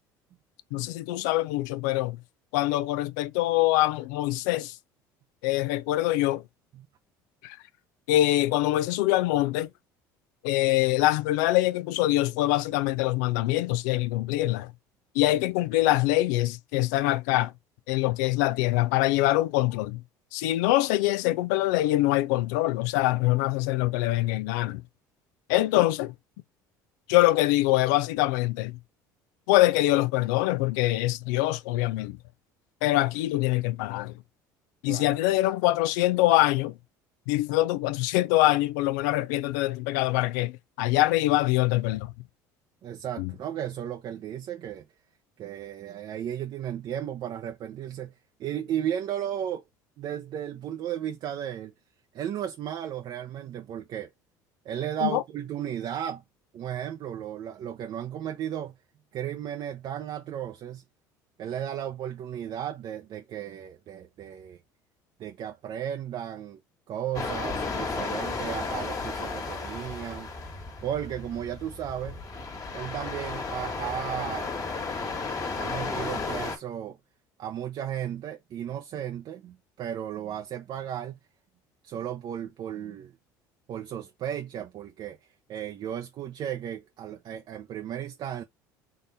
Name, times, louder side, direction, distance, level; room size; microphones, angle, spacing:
voice 1, 0.7-2.2 2.5-4.8 5.4-6.4 7.4-7.6 8.1-9.7 10.4-14.7 15.1-17.5 17.9-20.0 20.3-24.8 25.5-26.1 27.1-28.8 29.5-32.2 32.8-34.1 34.8-36.8 37.3-42.1 43.2-43.3 55.0-55.2, left 17 dB, 80° left, 0.4 m, -24 dB
voice 2, 34.9-35.4 42.8-44.8 45.4-48.1 48.4-49.6 50.0-51.7 52.1-54.1 54.6-56.2 56.5-58.7 59.1-60.8 61.4-64.6 65.2-66.6 66.9-70.3 70.8-72.2 72.7-74.6 75.5-77.0 77.4-81.2 81.8-83.1 83.7-85.2 85.5-88.4, right 10 dB, 50° right, 0.6 m, -34 dB
sound 1, 67.1-76.6, left 4 dB, 35° left, 1.5 m, -33 dB
3.8 x 2.7 x 4.0 m
hypercardioid pair, 75°, 10 cm